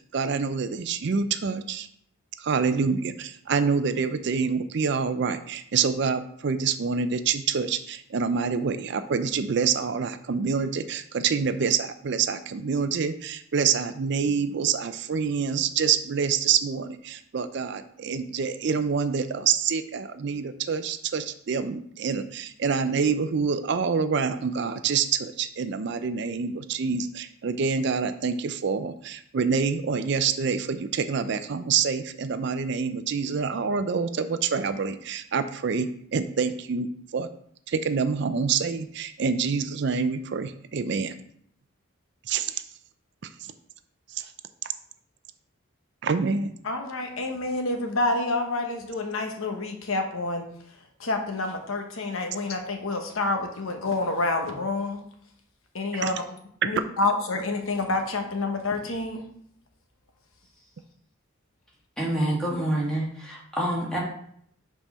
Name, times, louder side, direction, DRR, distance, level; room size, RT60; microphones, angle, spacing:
voice 1, 0.1-1.9 2.4-37.3 37.7-41.1 42.3-42.6 43.4-43.5 44.1-44.3 46.0-46.5 56.0-56.1, right 6 dB, 55° right, 11 dB, 0.4 m, -26 dB
voice 2, 46.6-50.4 51.0-55.0 55.7-56.2 56.6-59.2, left 2 dB, 85° left, 4 dB, 1.0 m, -28 dB
voice 3, 62.0-64.0, right 1 dB, 5° left, -4 dB, 1.8 m, -27 dB
5.4 x 4.3 x 6.1 m, 0.66 s
head